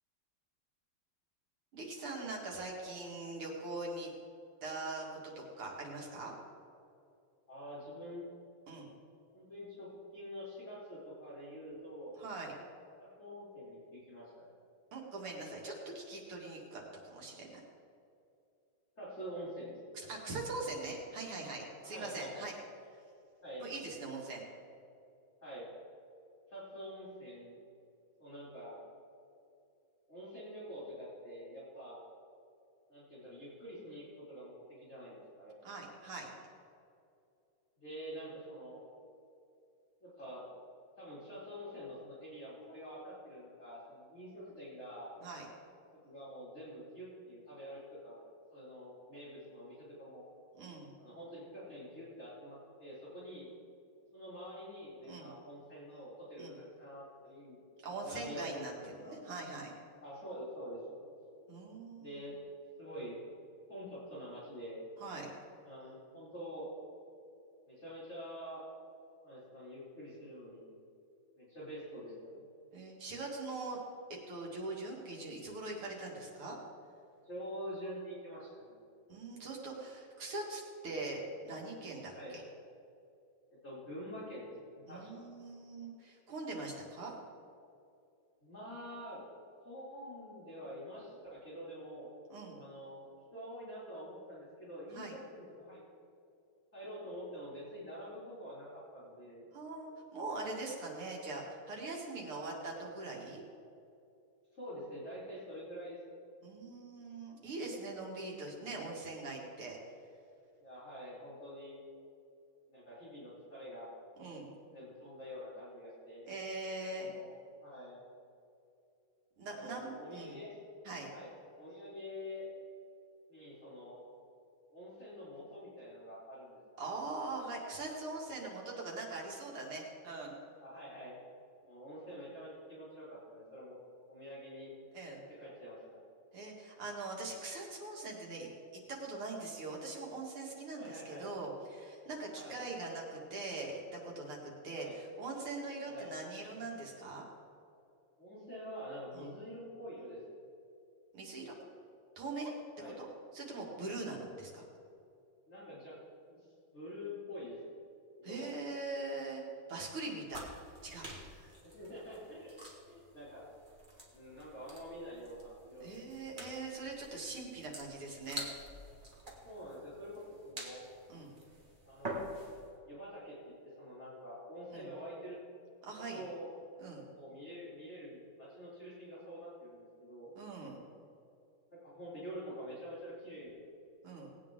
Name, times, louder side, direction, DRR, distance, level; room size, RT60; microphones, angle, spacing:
voice 1, 1.7-4.1 4.6-6.3 8.7-8.9 12.2-12.5 14.9-17.6 19.9-22.5 23.6-24.4 35.6-36.3 45.2-45.5 50.5-50.9 55.1-55.3 56.4-56.6 57.8-59.8 61.5-62.3 65.0-65.3 72.7-73.8 74.1-76.6 79.1-82.4 84.9-87.1 92.3-92.6 94.9-95.1 99.5-103.4 106.4-109.8 114.2-114.5 116.3-117.1 119.4-120.4 120.8-121.1 126.8-130.4 134.9-135.2 136.3-138.5 138.9-147.3 149.1-149.3 151.1-151.5 152.2-152.5 153.0-153.1 153.3-154.7 158.2-159.4 159.7-160.5 160.8-161.5 165.8-168.4 171.1-171.4 174.7-174.9 175.8-176.2 176.8-177.1 180.4-180.8 184.0-184.3, right 3 dB, 80° right, -2 dB, 2.9 m, -42 dB
voice 2, 7.5-8.3 9.3-12.2 12.5-12.7 13.0-14.5 19.0-20.0 21.9-22.5 23.4-23.7 25.4-25.7 26.5-27.6 28.2-28.8 30.1-32.0 32.9-35.5 37.8-38.8 40.0-40.5 41.0-45.1 46.0-48.2 48.5-50.3 51.0-53.5 54.1-57.6 58.0-58.5 59.0-59.2 60.0-61.1 62.0-62.4 62.8-63.2 63.7-64.8 65.6-66.7 67.7-68.6 69.2-70.7 71.4-72.4 77.2-78.7 82.1-82.4 83.6-85.2 88.4-89.2 89.5-92.1 92.6-95.8 96.7-99.5 104.5-106.0 110.6-111.8 112.7-113.9 114.7-116.3 117.0-118.0 119.5-120.6 121.0-122.4 123.3-124.0 124.7-126.8 130.6-131.2 131.6-133.8 134.1-134.7 135.3-136.0 140.8-141.3 142.3-142.6 144.7-145.0 145.9-146.1 148.2-150.2 152.8-153.1 155.5-156.0 156.3-156.4 156.7-157.8 158.2-158.5 161.6-162.6 162.8-163.4 164.1-166.0 169.4-170.8 171.8-172.2 172.8-175.4 176.1-176.5 177.1-180.3 181.7-183.6, equal, 30° left, -10 dB, 3.0 m, -47 dB
sound 1, 160.3-172.7, right 1 dB, 25° right, 1.7 m, -48 dB
19.0 x 9.0 x 3.7 m, 2.6 s
omnidirectional pair, 2.4 m